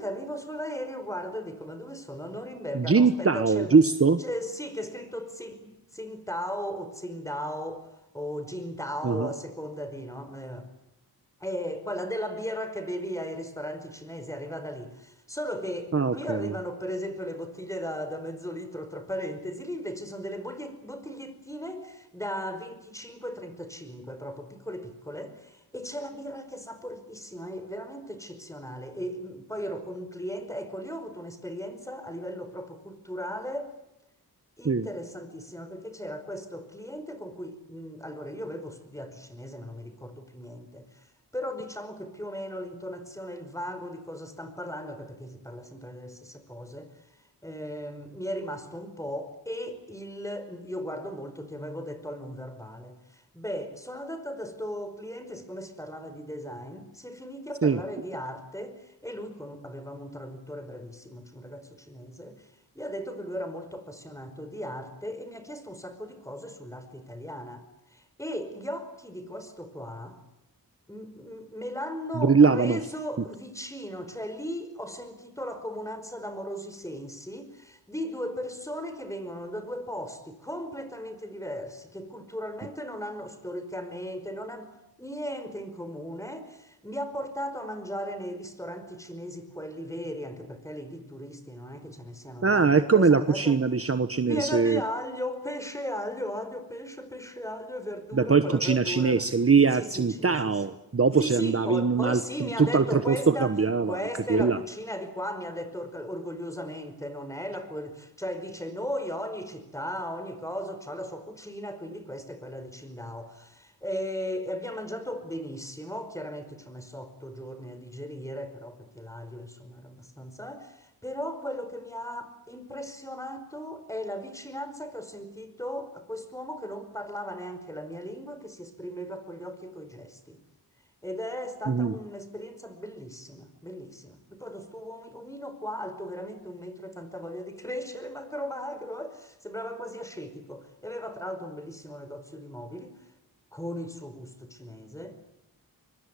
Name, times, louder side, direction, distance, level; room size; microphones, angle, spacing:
voice 1, 0.0-3.8 4.2-7.9 8.1-10.7 11.4-33.7 34.6-46.9 47.4-62.5 62.7-67.6 67.9-70.2 70.9-93.6 94.3-99.3 99.7-100.6 101.2-103.5 103.8-130.4 131.0-142.9 143.5-145.1, equal, 10° left, 5.1 m, -37 dB
voice 2, 2.7-4.2 9.0-9.3 15.9-16.5 34.6-34.9 57.6-57.8 72.2-72.8 92.4-94.8 98.1-104.0 104.3-104.6 131.7-131.9, right 5 dB, 35° right, 1.2 m, -22 dB
24.5 x 24.0 x 8.5 m
wide cardioid pair, 65°, 37 cm